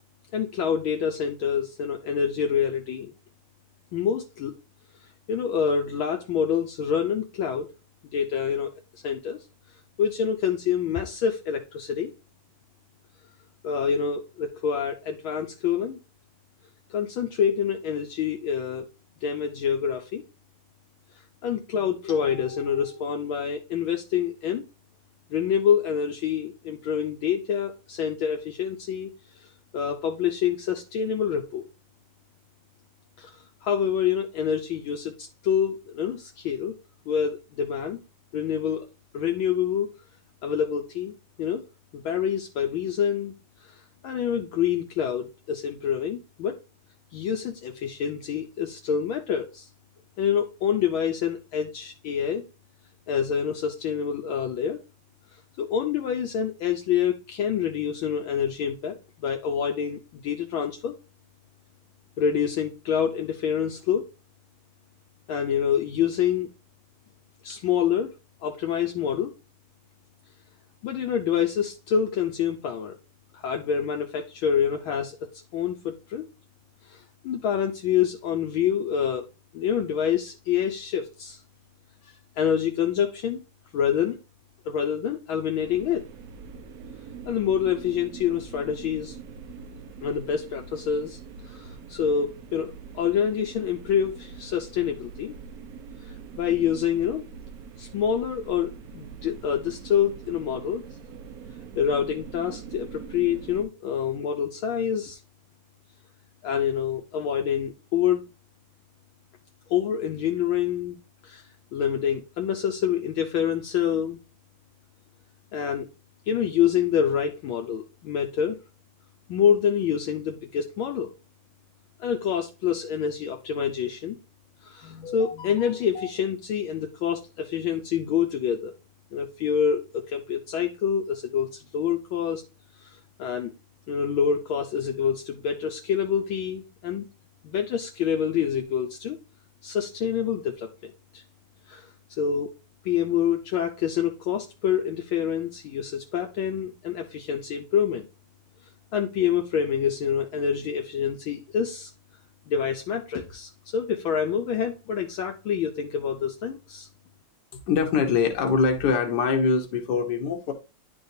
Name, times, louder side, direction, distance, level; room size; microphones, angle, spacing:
voice 1, 0.3-3.1 3.9-4.6 5.3-7.7 8.1-9.4 10.0-12.1 13.6-16.0 16.9-18.9 19.2-20.2 21.4-24.6 25.3-29.1 29.7-31.7 33.2-35.1 35.4-36.7 37.1-38.0 38.3-38.8 39.1-39.9 40.4-41.6 41.9-43.3 43.6-43.7 44.0-46.5 47.1-49.7 50.2-52.4 53.1-54.8 55.6-60.9 62.2-64.1 65.3-66.5 67.4-68.1 68.4-69.3 70.8-72.9 73.3-75.2 75.5-76.3 76.9-79.2 79.5-81.4 82.4-83.4 83.7-84.2 84.6-86.0 87.3-89.2 90.0-91.2 91.4-95.3 96.0-97.2 97.8-100.8 101.8-105.2 106.4-108.3 109.7-111.0 111.2-111.4 111.7-114.2 115.5-115.9 116.3-118.6 119.3-121.1 122.0-124.2 124.6-128.7 129.1-132.4 132.8-133.5 133.9-137.1 137.4-139.2 139.6-141.2 141.7-141.9 142.2-142.5 142.8-148.1 148.9-151.9 152.5-156.9, left 8 dB, 70° left, 1.5 m, -26 dB
sound 1, 85.6-103.6, right 6 dB, 80° right, 0.8 m, -43 dB
voice 2, 157.5-160.5, left 5 dB, 55° left, 1.4 m, -23 dB
10.5 x 3.9 x 2.7 m
omnidirectional pair, 2.4 m